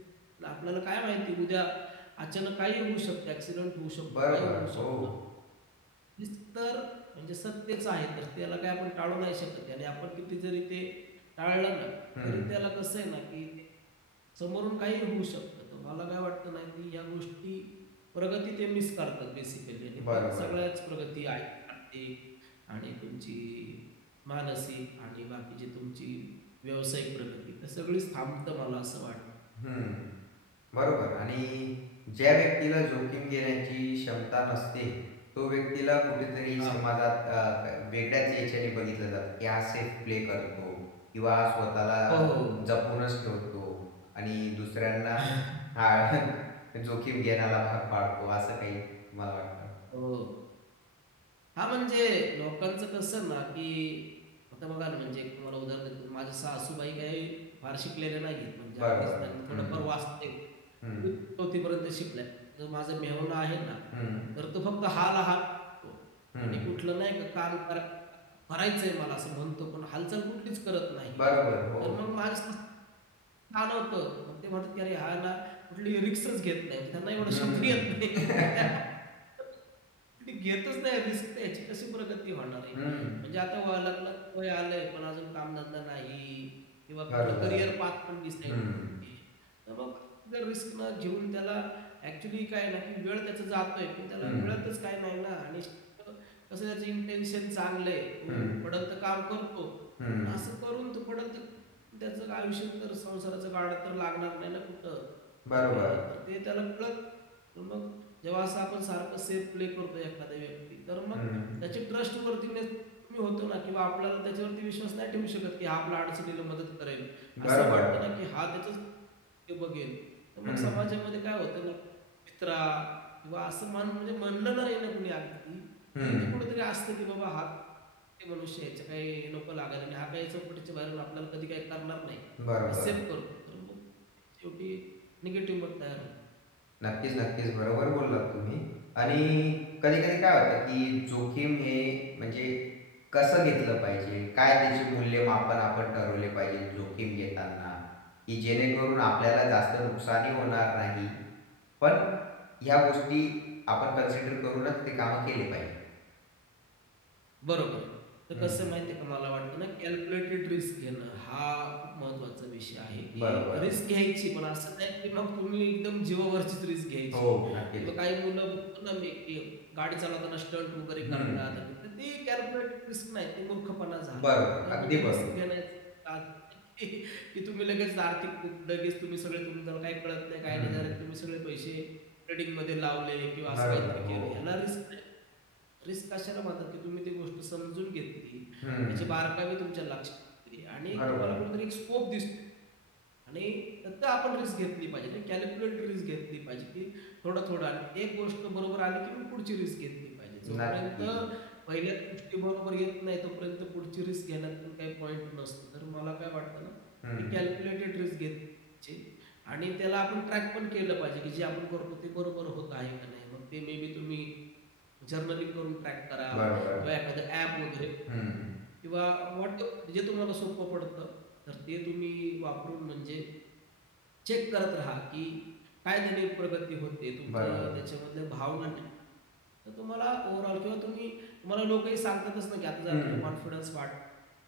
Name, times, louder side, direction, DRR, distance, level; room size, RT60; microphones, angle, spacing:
voice 1, 0.4-5.1 6.2-6.3 6.5-6.9 7.1-10.9 11.4-11.9 12.2-13.5 14.4-17.7 18.1-22.1 22.7-23.8 24.3-26.3 26.6-29.2 36.6-36.8 42.1-42.6 45.2-45.6 49.9-50.4 51.6-54.0 54.6-57.3 57.6-60.3 60.9-61.1 61.4-62.2 62.5-63.8 64.4-65.4 65.8-66.0 66.4-67.8 68.5-71.2 71.8-72.5 73.5-78.7 79.4-79.5 80.2-86.5 86.9-89.2 89.7-90.0 90.3-95.7 96.1-99.7 100.2-101.4 101.9-105.0 105.5-106.9 107.5-107.9 108.2-111.3 111.6-112.7 113.1-118.8 119.5-119.9 120.4-121.8 122.4-122.8 123.2-125.6 126.0-127.5 128.2-132.2 132.7-133.8 134.4-134.8 135.2-136.1 157.4-157.9 158.3-174.2 174.6-175.6 176.0-176.2 176.8-181.8 182.3-185.0 185.8-190.0 190.5-192.2 193.3-206.7 207.2-208.3 208.8-214.3 215.0-217.9 218.8-221.1 221.5-223.2 224.3-225.4 225.8-228.8 229.7-233.9, right 3 dB, 60° right, 3 dB, 0.4 m, -35 dB
voice 2, 4.1-5.1 12.2-12.5 20.0-20.5 29.6-30.0 30.7-31.7 32.1-34.9 35.4-40.8 41.1-42.2 42.7-43.8 44.1-45.3 45.8-46.3 46.7-48.8 49.1-49.7 58.8-59.2 59.5-59.8 60.8-61.1 63.9-64.3 66.3-66.7 71.2-72.0 77.2-77.8 78.3-78.5 82.7-83.2 87.1-87.6 88.4-88.9 94.2-94.6 98.3-98.6 100.0-100.4 105.5-105.9 111.1-111.6 117.4-117.9 120.4-120.8 125.9-126.4 132.4-132.9 136.8-138.6 138.9-139.6 139.8-142.5 143.1-147.8 148.3-151.2 151.8-152.0 152.6-153.3 153.7-155.7 158.3-158.5 163.1-163.7 167.1-167.8 171.0-171.5 174.1-175.3 180.5-180.9 183.5-184.4 188.6-189.1 190.9-191.4 200.4-200.7 201.0-201.1 207.0-207.4 216.3-216.8 218.1-218.5 227.3-227.7 232.9-233.3, left 2 dB, 65° left, -1 dB, 0.6 m, -29 dB
2.8 x 2.3 x 3.2 m, 1.2 s
head